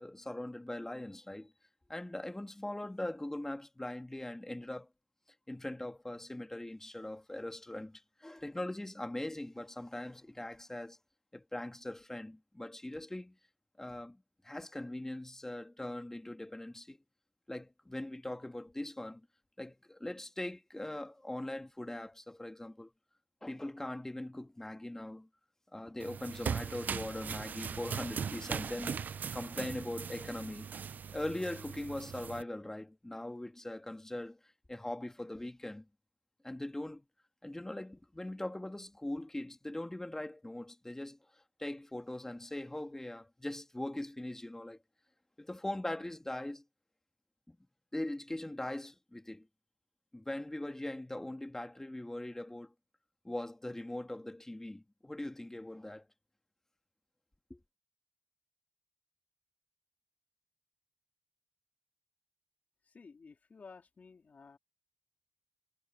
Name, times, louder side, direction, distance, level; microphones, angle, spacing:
voice 1, 0.0-1.5 1.9-4.9 5.5-11.0 11.3-13.4 13.8-17.0 17.5-19.3 19.6-22.9 23.4-25.3 25.7-29.0 29.3-30.7 31.1-34.4 34.7-35.9 36.4-37.0 37.4-44.8 45.4-46.6 47.5-47.6 47.9-49.5 50.1-52.7 53.2-56.0 57.5-57.6, left 1 dB, 15° left, 1.9 m, -41 dB
sound 1, 26.0-32.4, right 7 dB, 70° right, 0.4 m, -39 dB
voice 2, 62.9-64.6, left 4 dB, 60° left, 3.6 m, -54 dB
cardioid pair, 65°, 3 cm